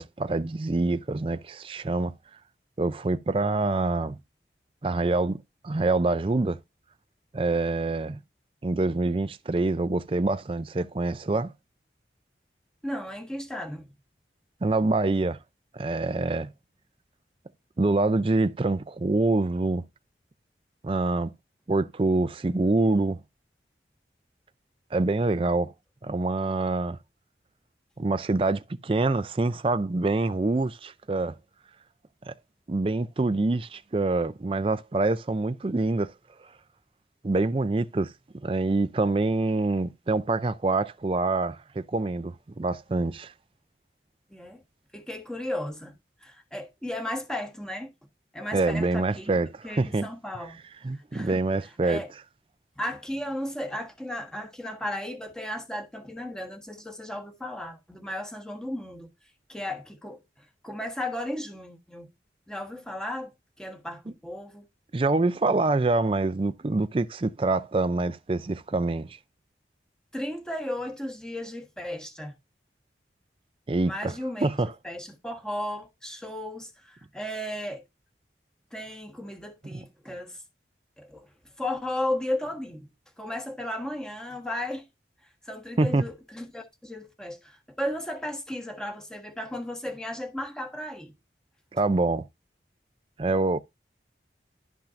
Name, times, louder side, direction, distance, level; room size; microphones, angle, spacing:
voice 1, 0.0-2.1 2.8-4.2 4.8-5.4 5.6-6.6 7.3-8.2 8.6-11.5 14.6-15.4 15.7-16.5 17.8-19.8 20.8-21.3 21.7-23.2 24.9-25.7 26.0-27.0 28.0-31.4 32.3-32.4 32.7-36.1 37.2-38.1 38.4-43.3 48.5-50.1 50.8-52.0 64.9-69.2 73.7-74.1 74.4-74.7 79.7-79.8 85.8-86.0 91.7-92.3 93.2-93.6, right 2 dB, 30° right, 0.4 m, -25 dB
voice 2, 12.8-13.9 44.3-44.6 44.9-45.9 46.2-47.9 48.3-49.3 49.6-50.6 50.9-51.4 51.8-52.1 52.8-59.1 59.5-62.1 62.5-63.3 63.6-64.6 70.1-72.3 73.8-74.5 74.8-77.8 78.7-80.4 81.0-81.3 81.6-82.9 83.2-84.9 85.4-91.1, left 1 dB, 5° left, 1.4 m, -35 dB
12.0 x 5.7 x 2.5 m
head